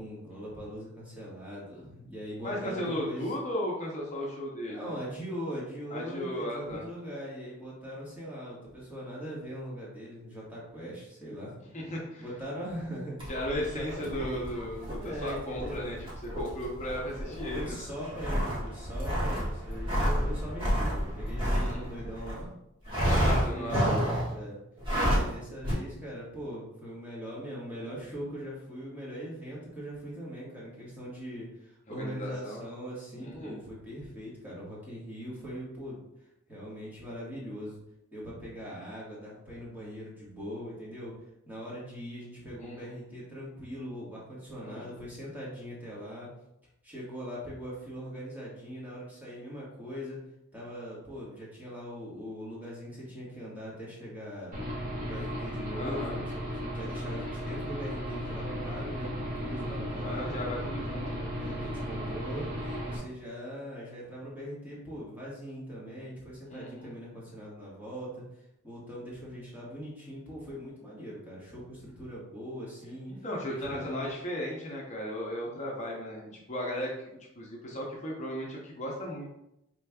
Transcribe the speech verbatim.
com o Lollapalooza cancelado. E aí, Mas cancelou tudo ou cancelou só o show dele? Não, adiou, adiou. Adiou, ah, tá. Lugar, e aí botaram, sei lá, outra pessoa nada a ver no lugar dele, Jota Quest, sei lá. Botaram. Tiraram a essência do, do, do pessoal é. compra, né? Tipo, você comprou pra assistir ele. Só pra ele, só pra ele. Eu só me peguei um doidão lá. É. Dessa vez, cara, pô, foi o melhor mesmo, o melhor show que eu já fui, o melhor evento que eu já fui também, cara, em questão de organização, assim, uhum. pô, foi perfeito, cara. O Rock in Rio foi, pô, realmente maravilhoso. Deu pra pegar água, dá pra ir no banheiro de boa, entendeu? Na hora de ir, a gente pegou um B R T tranquilo, o ar-condicionado, foi sentadinho até lá. Chegou lá, pegou a fila organizadinha, na hora de sair a mesma coisa. Tava, pô, já tinha lá o, o lugarzinho que você tinha que andar até chegar no B R T de novo. Já deixaram a gente dentro do B R T que ela preparou, né? Já vai tudo junto. Você já, já entrava no B R T, pô, vazio também. A gente foi sentadinho uhum. também no ar-condicionado na volta. Voltamos, deixou a gente lá bonitinho. Pô, foi muito maneiro, cara. Show com estrutura boa, assim. Então, show internacional é diferente, né, cara? É outra vibe, né? Tipo, a galera, tipo, o pessoal que foi provavelmente é o que gosta muito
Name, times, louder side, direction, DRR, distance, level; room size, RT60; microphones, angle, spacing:
voice 1, 0.0-3.3 4.6-11.6 12.2-14.4 15.0-15.9 17.1-22.5 23.2-24.6 24.9-36.0 36.5-37.8 38.1-41.1 41.5-46.3 46.8-50.2 50.5-54.6 55.0-60.3 61.3-68.2 68.6-73.1 73.5-74.1, equal, 10° right, -7 dB, 1.5 m, -41 dB
voice 2, 2.4-4.9 5.9-6.8 11.7-12.2 13.3-16.1 16.3-17.9 21.5-21.9 23.0-24.1 31.9-32.6 33.2-33.6 42.6-42.9 44.6-44.8 55.7-56.2 59.3-59.7 60.0-61.3 66.5-66.9 73.1-79.3, left 1 dB, 35° left, -2 dB, 0.7 m, -36 dB
sound 1, 13.2-22.4 22.9-24.3 24.8-25.3 25.6-25.7, equal, 25° right, 1.4 m, -30 dB
Aircraft / Engine, 54.5-63.0, equal, 40° right, 1.1 m, -35 dB
5.0 x 3.2 x 2.3 m, 0.83 s
head